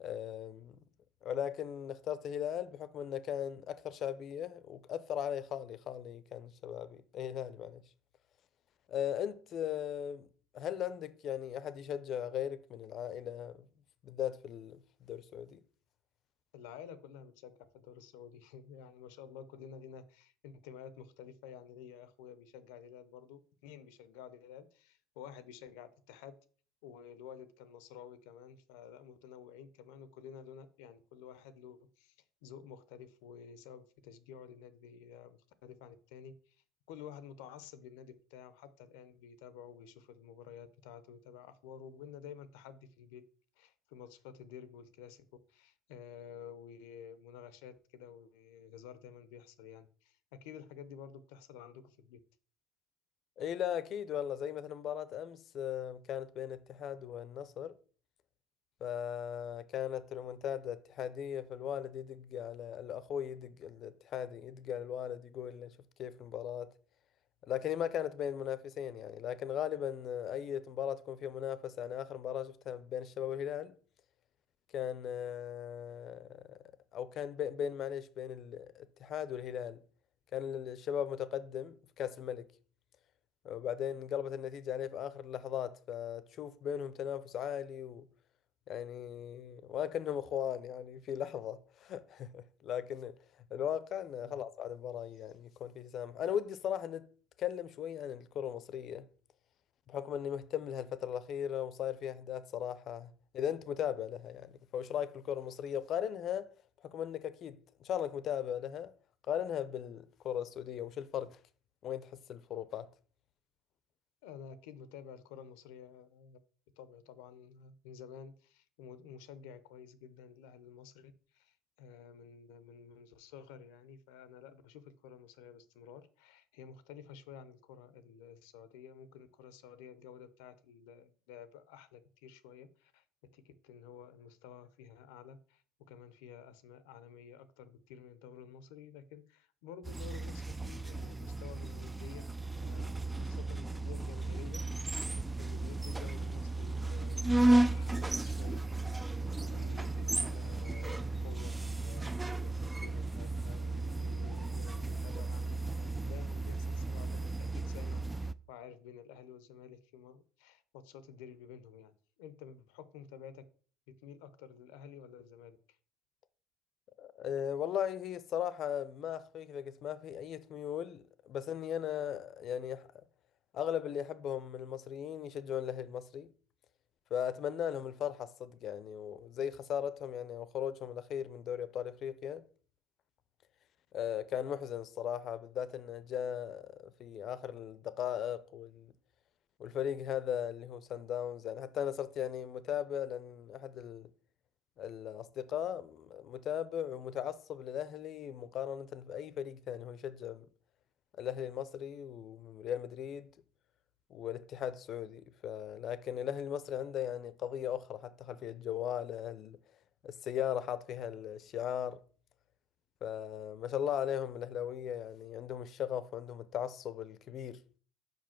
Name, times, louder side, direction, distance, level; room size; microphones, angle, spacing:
voice 1, 0.0-0.8 1.2-7.8 8.9-10.3 10.5-13.7 14.0-15.6 53.4-57.8 58.8-66.7 67.5-73.7 74.7-76.6 76.9-79.8 80.3-82.5 83.4-88.1 88.7-93.1 93.5-97.1 97.4-99.1 99.9-106.5 106.8-108.9 109.3-111.4 111.8-112.9 167.0-172.9 173.5-176.3 177.1-182.4 183.9-188.9 189.6-194.1 194.8-200.5 201.2-203.3 204.1-209.6 210.0-212.0 213.0-217.6, left 9 dB, 55° left, 0.6 m, -38 dB
voice 2, 16.5-26.4 26.8-32.2 32.4-36.6 36.9-43.2 43.6-52.2 94.2-94.5 114.2-116.4 116.8-133.0 133.3-135.6 135.9-142.9 143.2-144.6 145.0-148.7 148.9-149.1 149.4-163.4 163.9-165.6, left 8 dB, 90° left, 0.7 m, -51 dB
sound 1, 139.8-158.3, right 2 dB, 15° right, 0.4 m, -34 dB
5.3 x 5.2 x 5.9 m
supercardioid pair, 105°, 0 cm